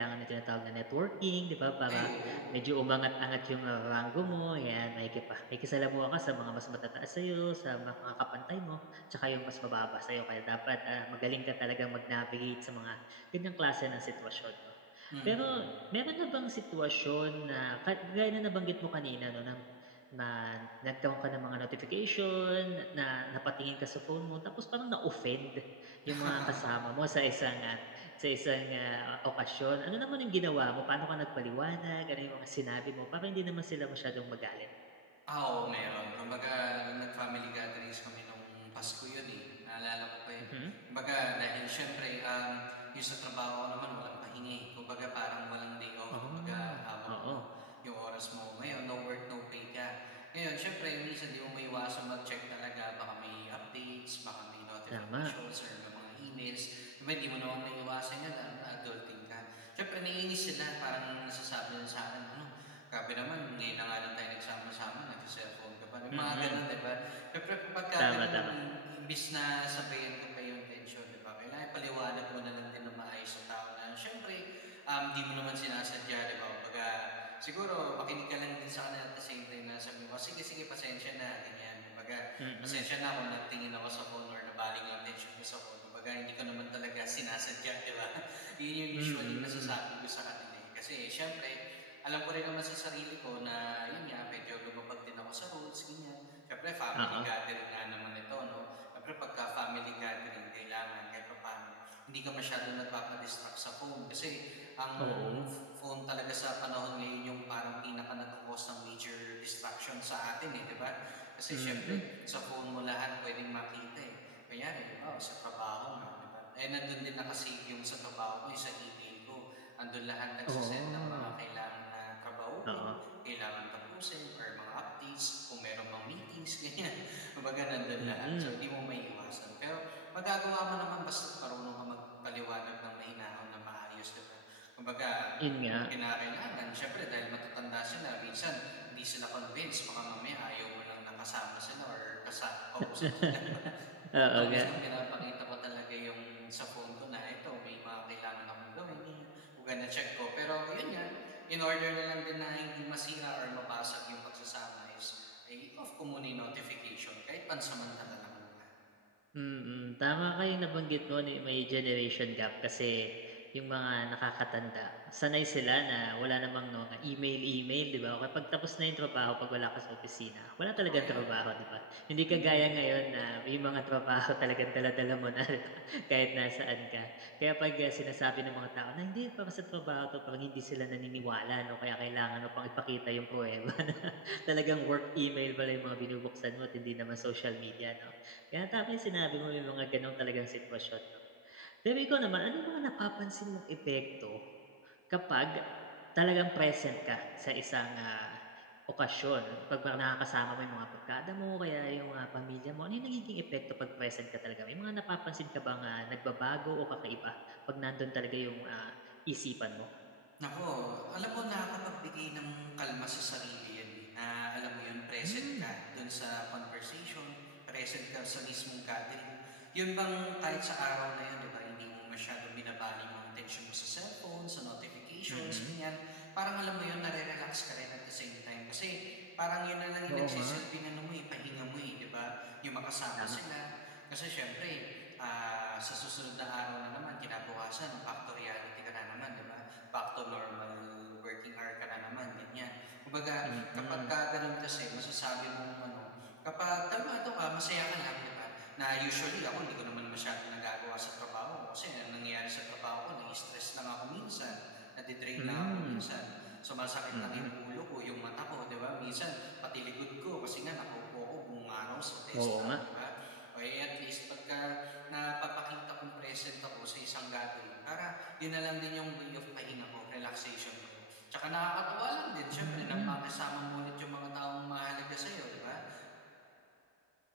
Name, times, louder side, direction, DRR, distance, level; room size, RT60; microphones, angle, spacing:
voice 1, 0.0-25.5 25.8-34.7 40.5-40.7 46.1-46.8 47.1-47.5 54.9-55.3 66.1-66.6 68.0-68.5 82.4-82.8 88.9-89.7 96.9-97.3 105.0-105.5 111.5-112.0 120.5-121.4 122.7-123.0 128.0-128.5 135.4-135.9 143.0-143.6 144.1-144.8 159.3-175.6 175.9-191.0 191.5-194.5 194.9-195.7 196.2-198.4 199.0-207.3 207.7-208.9 209.3-209.9 215.2-215.7 225.3-225.7 230.1-230.6 233.2-233.4 243.4-244.1 255.4-256.0 257.1-257.5 262.3-262.8 272.5-273.2, right 4 dB, 30° right, 7 dB, 0.4 m, -36 dB
voice 2, 1.9-2.6 15.1-15.5 26.1-26.6 35.3-105.5 105.8-112.0 112.3-122.9 123.2-135.3 135.7-143.9 144.4-158.7 170.9-171.2 172.3-172.6 210.4-246.3 246.6-276.1, right 2 dB, 50° right, -1 dB, 1.8 m, -42 dB
13.0 x 13.0 x 3.1 m, 3.0 s
cardioid pair, 45°, 44 cm